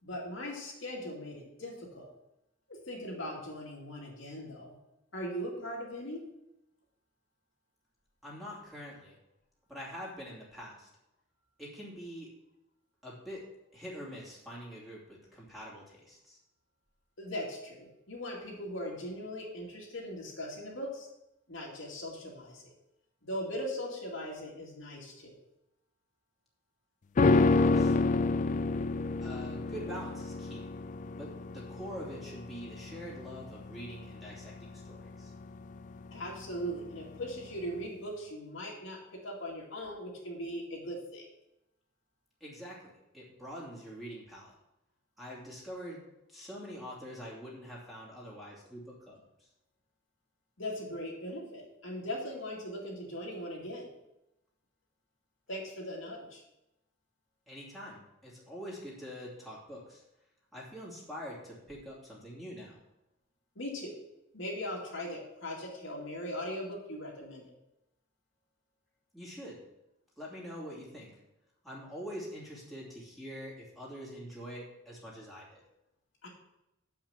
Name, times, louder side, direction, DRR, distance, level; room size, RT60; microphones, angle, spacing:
voice 1, 0.0-2.1 2.7-4.8 5.1-6.3 17.2-21.1 21.5-22.7 23.2-25.4 36.1-41.3 50.6-53.9 55.5-56.4 63.6-64.0 64.3-67.5 76.2-76.3, equal, 65° left, -2 dB, 2.3 m, -39 dB
voice 2, 8.2-9.1 9.7-10.9 11.6-12.3 13.0-13.4 13.7-16.4 27.3-28.0 29.2-30.6 31.2-35.3 42.4-44.5 45.2-46.0 46.3-49.2 57.5-60.0 60.5-62.8 69.1-69.6 70.2-71.1 71.6-75.6, equal, ahead, -6 dB, 2.6 m, -45 dB
sound 1, 27.2-36.6 36.9-37.0, left 3 dB, 35° left, 0.3 m, -29 dB
7.2 x 6.0 x 7.2 m, 0.88 s
head